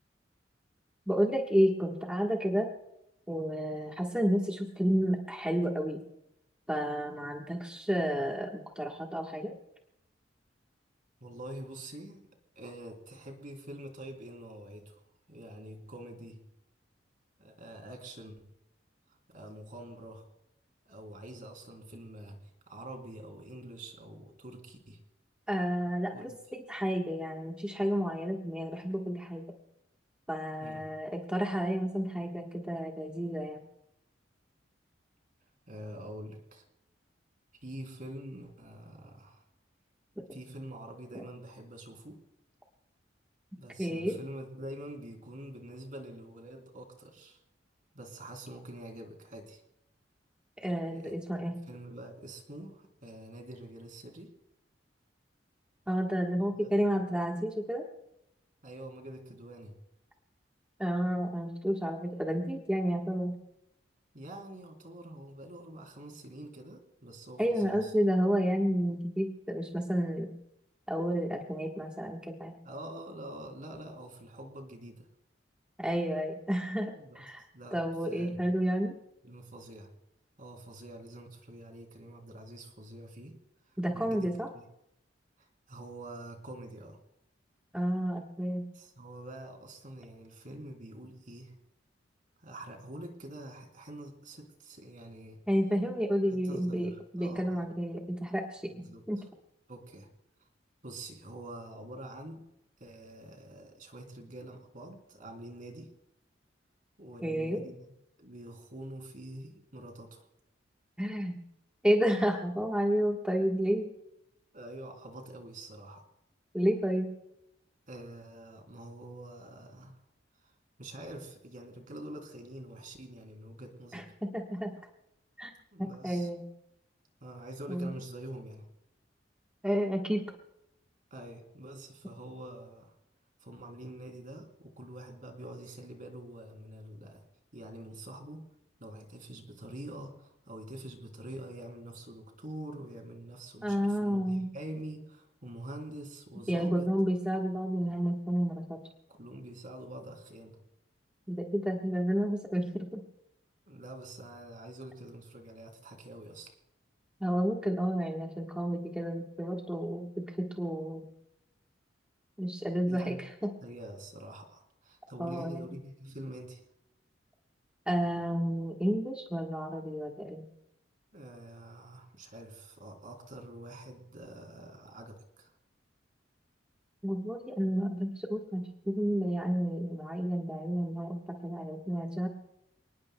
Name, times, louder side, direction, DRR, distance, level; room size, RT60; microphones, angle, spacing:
voice 1, 1.1-2.7 3.3-6.0 6.7-9.5 25.5-29.4 30.3-33.6 40.2-40.3 41.1-41.2 43.8-44.2 50.6-51.6 55.9-57.9 60.8-63.3 67.4-70.3 70.9-72.6 75.8-77.4 77.7-79.0 83.8-84.5 87.7-88.6 95.5-98.7 99.1-99.2 107.2-107.6 111.0-111.4 111.8-113.9 116.5-117.1 123.9-124.7 125.4-125.5 125.8-126.4 127.7-127.9 129.6-130.2 143.6-144.5 146.5-148.8 151.3-153.0 157.2-161.0 162.4-163.5 165.2-165.7 167.9-170.4 177.0-182.3, equal, 5° right, 0 dB, 1.3 m, -31 dB
voice 2, 11.2-16.5 17.4-18.5 19.3-20.3 20.8-25.0 26.1-26.3 30.6-30.9 35.7-36.6 37.6-39.4 40.3-42.2 43.6-47.4 47.9-49.6 50.9-51.2 51.6-54.3 56.3-56.7 58.6-59.8 64.1-67.9 72.6-75.1 76.9-77.3 77.5-77.8 78.1-78.4 79.2-79.9 80.4-83.4 83.9-84.7 85.7-87.0 88.7-91.6 92.4-95.4 96.3-97.6 98.7-99.0 99.7-100.1 100.8-102.4 102.8-105.9 107.0-110.3 114.5-116.1 117.9-120.0 120.8-124.1 125.7-126.3 127.2-128.7 131.1-132.9 133.4-137.2 137.5-138.5 138.8-146.9 149.1-150.6 153.7-156.5 162.8-163.2 163.6-166.6 171.1-175.5, right 1 dB, 45° right, 3 dB, 3.2 m, -46 dB
29.0 x 19.5 x 2.2 m, 0.84 s
head